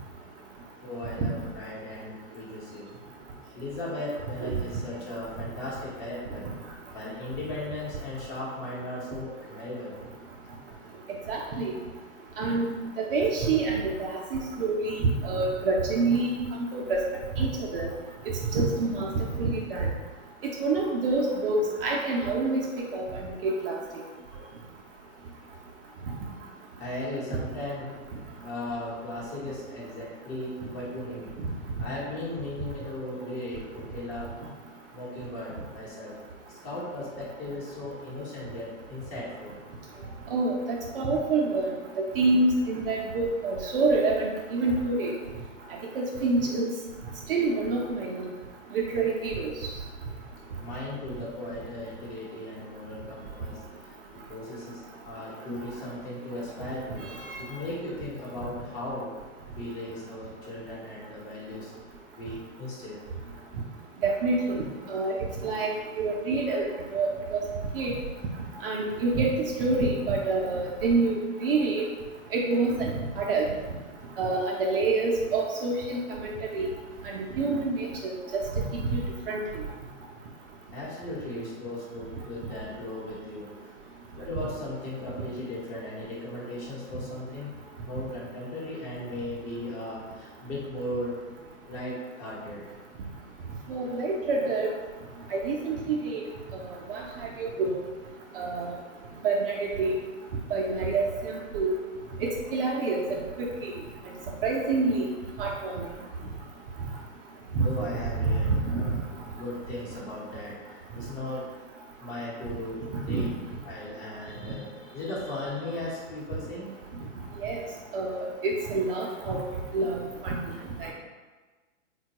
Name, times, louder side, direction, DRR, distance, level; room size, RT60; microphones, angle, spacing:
voice 1, 0.8-2.9 3.5-6.5 6.9-10.0 24.1-24.5 26.8-27.9 28.4-31.3 31.8-34.4 34.9-36.2 36.5-39.6 39.9-40.1 50.5-59.1 59.6-61.7 62.1-63.0 80.7-83.7 84.1-91.1 91.6-92.7 107.6-109.0 109.3-111.5 112.0-113.3 113.6-116.7, left 1 dB, 30° left, -6 dB, 1.0 m, -37 dB
voice 2, 11.3-11.7 12.4-16.3 16.7-17.0 17.4-17.9 18.5-19.9 20.6-23.8 40.3-40.6 40.9-41.7 42.0-45.1 46.0-46.7 47.3-48.3 48.7-49.5 57.2-57.3 64.0-64.6 64.9-65.2 65.4-65.7 66.0-66.7 66.9-67.4 67.7-67.9 68.6-69.3 69.6-71.9 72.3-73.5 74.2-76.7 77.0-78.4 78.7-79.4 93.7-94.7 95.3-96.2 96.9-97.0 97.4-97.8 98.4-98.7 99.2-100.0 100.5-101.7 102.2-103.5 104.4-105.0 105.4-105.9 107.5-107.7 108.4-108.9 113.1-113.2 117.4-117.6 117.9-119.4 119.7-120.5 120.8-120.9, right 3 dB, 45° right, -1 dB, 0.5 m, -27 dB
3.7 x 2.2 x 2.8 m, 1.3 s
hypercardioid pair, 135°, 40 cm